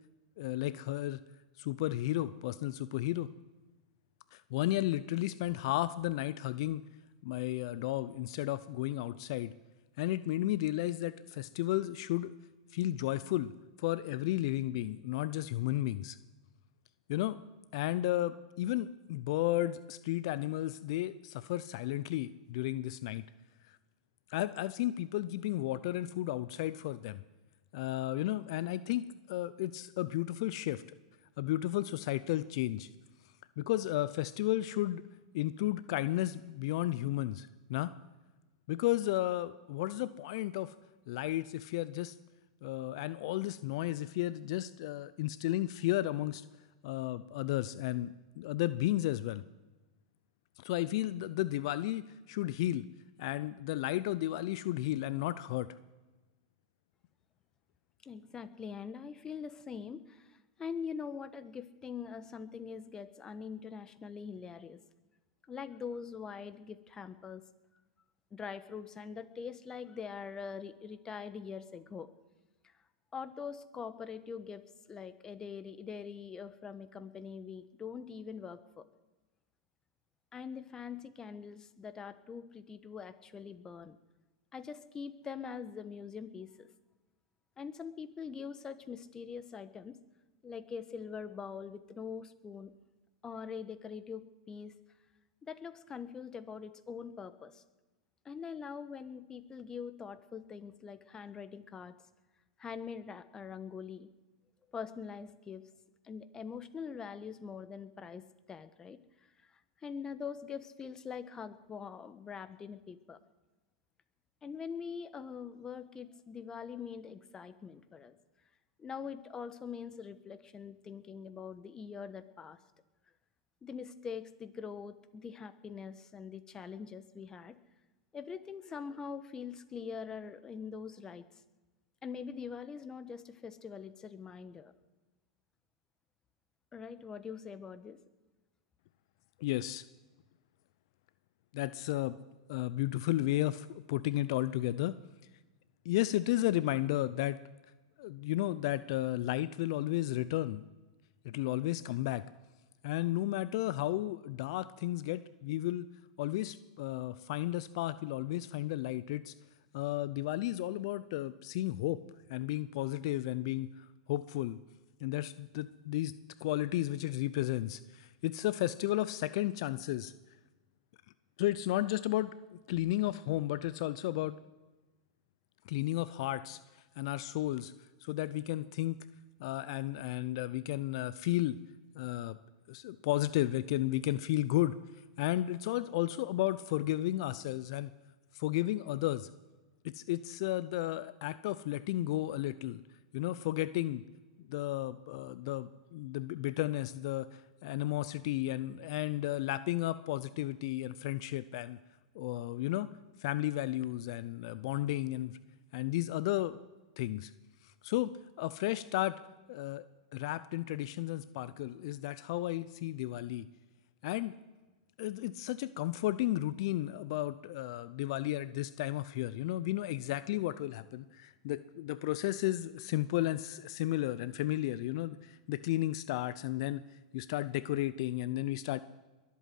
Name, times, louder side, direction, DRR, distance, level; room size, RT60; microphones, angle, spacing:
voice 1, 0.4-1.2 1.6-3.3 4.3-6.8 7.2-9.5 10.0-12.3 12.7-13.5 13.8-16.2 17.1-17.4 17.7-23.2 24.3-27.2 27.7-30.8 31.4-32.9 33.6-35.0 35.3-37.9 38.7-40.7 41.1-42.1 42.6-46.4 46.8-49.4 50.6-52.9 53.2-55.7 139.4-139.8 141.5-142.2 142.5-145.0 145.8-147.4 148.0-150.6 151.2-152.2 152.8-155.9 156.2-159.3 159.7-162.0 162.3-164.6 165.0-166.1 166.4-170.1 171.4-172.3 172.7-174.4 175.7-176.6 177.0-177.7 178.0-179.0 179.4-181.6 181.9-182.4 182.7-184.8 185.2-187.9 188.3-189.3 189.8-192.8 193.1-194.0 194.4-201.8 202.1-202.9 203.2-205.4 205.7-206.6 207.0-207.3 207.8-209.2 209.5-209.8 210.1-213.5 214.0-214.3 215.0-226.8 227.1-228.8, left 15 dB, 60° left, 16 dB, 0.5 m, -33 dB
voice 2, 58.0-64.8 65.5-67.4 68.3-72.1 72.6-72.7 73.1-78.9 80.3-84.0 84.5-86.7 87.6-90.0 90.4-92.7 93.2-94.7 95.4-97.6 98.2-102.0 102.6-104.1 104.7-105.7 106.0-109.0 109.4-113.2 114.4-118.1 118.8-122.6 123.6-127.6 128.1-131.3 132.0-134.7 136.7-138.0, left 6 dB, 20° left, 11 dB, 1.2 m, -43 dB
22.0 x 8.5 x 7.6 m, 1.2 s
hypercardioid pair, 110°, 3 cm